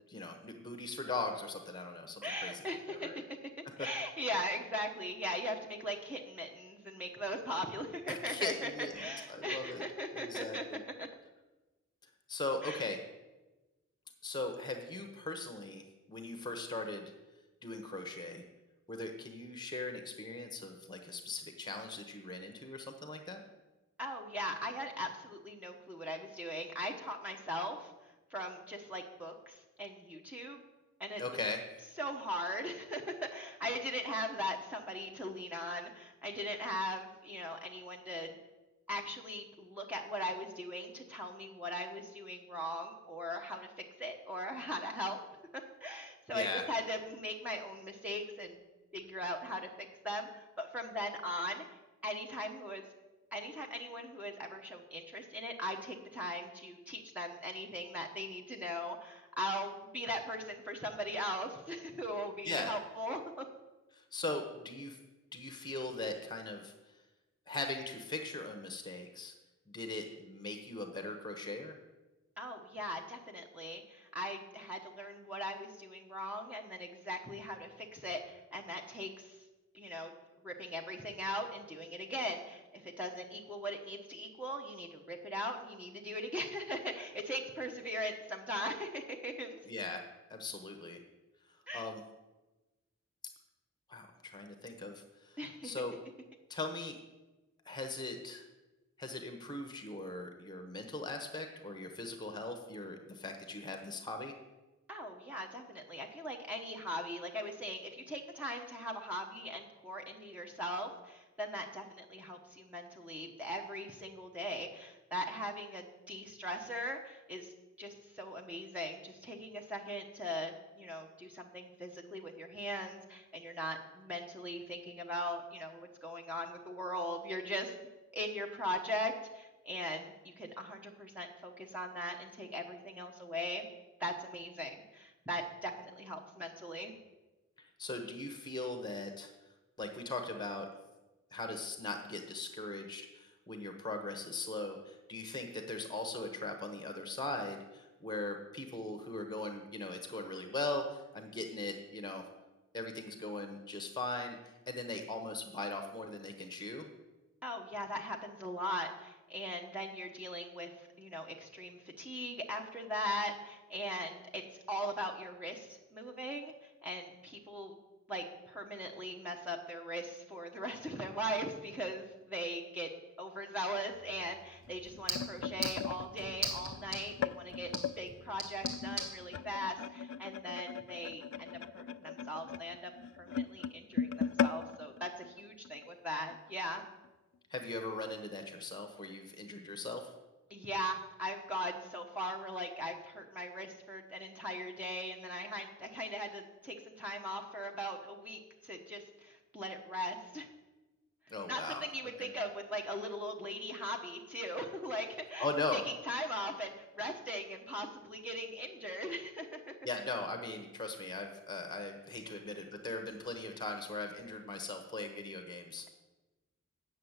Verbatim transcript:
you know, new booties for dogs or something, I don't know, something crazy like that, right? Yeah, exactly. Yeah, you have to make, like, kitten mittens and make those popular. Kitten mittens, I love it. Exactly. So, okay. So, have you personally, when you first started doing crochet, were there can you share an experience of, like, a specific challenge that you ran into or something like that? Oh, yeah, I had absolutely no clue what I was doing. I taught myself from just, like, books and YouTube, and it was Okay. so hard. I didn't have that somebody to lean on. I didn't have, you know, anyone to actually look at what I was doing to tell me what I was doing wrong or how to fix it or how to help. So I just Yeah. had to make my own mistakes and figure out how to fix them. But from then on, anytime who was anytime anyone who has ever shown interest in it, I take the time to teach them anything that they need to know. I'll be that person for somebody else who will be Yeah. helpful. So, do you f do you feel that kind of having to fix your own mistakes, did it make you a better crocheter? Oh, yeah, definitely. I had to learn what I was doing wrong and then exactly how to fix it. And that takes, you know, ripping everything out and doing it again. If it doesn't equal what it needs to equal, you need to rip it out and you need to do it again. It takes perseverance sometimes. Yeah, absolutely. Um, wow, I'm trying to think of so tell me, has it has it improved your your mental aspect or your physical health, your the fact that you have this hobby? Oh, yeah, definitely. I feel like any hobby, like I was saying, if you take the time to have a hobby and pour into yourself, then that definitely helps you mentally every single day. That having a de-stressor is just so amazing. Just taking a second to, you know, do something physically with your hands and you're not mentally thinking about, you know, what's going on with the world. You're just in your project and you can one hundred percent focus on that and take everything else away. That's amazing. That definitely helps mentally. So do you feel that like we talked about how to s- not get discouraged when your progress is slow, do you think that there's also a trap on the other side where people who are going, you know, it's going really well, I'm getting it, you know, everything's going just fine, and then they almost bite off more than they can chew? Oh, yeah, that happens a lot. And then you're dealing with, you know, extreme fatigue after that. And it's all about your wrist moving. And people like permanently mess up their wrists for the rest of their lives because they get overzealous and they just want to crochet all day, all night. They want to get big projects done really fast. And then they end up hurting themselves. They end up permanently injuring themselves. So that's a huge thing with that. Yeah. Have you ever run into that yourself where you've injured yourself? Yeah, I've gone so far where, like, I've hurt my wrist for an entire day, and then I hin I kinda had to take some time off for about a week to just let it rest. Oh, Not wow. something you would Okay. think of with, like, a little old lady hobby too, like, Oh, no. taking time off and resting and possibly getting injured. Yeah, no, I mean, trust me, I've uh, I hate to admit it, but there have been plenty of times where I've injured myself playing video games.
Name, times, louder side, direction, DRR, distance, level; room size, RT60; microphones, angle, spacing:
voice 1, 0.1-3.2 8.1-9.8 10.1-10.8 12.3-13.0 14.2-15.8 16.1-17.1 17.6-18.4 18.9-23.4 31.2-31.6 46.3-46.6 62.4-62.7 63.9-65.0 65.3-66.7 67.5-69.3 69.7-71.7 89.7-90.0 90.3-91.0 91.7-92.0 93.9-95.4 95.6-96.0 96.5-97.0 97.7-98.4 99.0-104.3 137.6-139.3 139.8-140.7 141.3-152.3 152.7-156.9 187.5-190.1 201.3-201.8 202.2-202.3 205.4-205.8 209.8-215.9, left 2 dB, 20° left, 5 dB, 0.9 m, -40 dB
voice 2, 2.2-3.2 3.8-10.6 11.0-11.1 12.6-12.8 24.0-30.6 31.0-31.2 32.0-38.3 38.9-43.7 44.0-45.2 45.5-48.6 48.9-49.7 50.0-51.6 52.0-52.9 53.3-63.5 72.4-79.3 79.7-80.1 80.4-89.6 91.7-91.9 95.4-95.8 104.9-117.5 117.8-127.7 128.1-133.7 134.0-136.9 157.4-167.8 168.1-172.9 173.2-177.7 178.0-182.9 183.2-186.8 190.5-200.5 201.5-209.7 212.3-212.4, equal, 5° right, 1 dB, 1.0 m, -40 dB
sound 1, 173.9-179.2, right 2 dB, 50° right, 1.9 m, -41 dB
sound 2, 174.7-178.0 178.6-185.9 186.3-186.5 186.8-187.1 187.8-187.9, left 7 dB, 75° left, 0.3 m, -39 dB
8.5 x 6.6 x 8.0 m, 1.1 s
head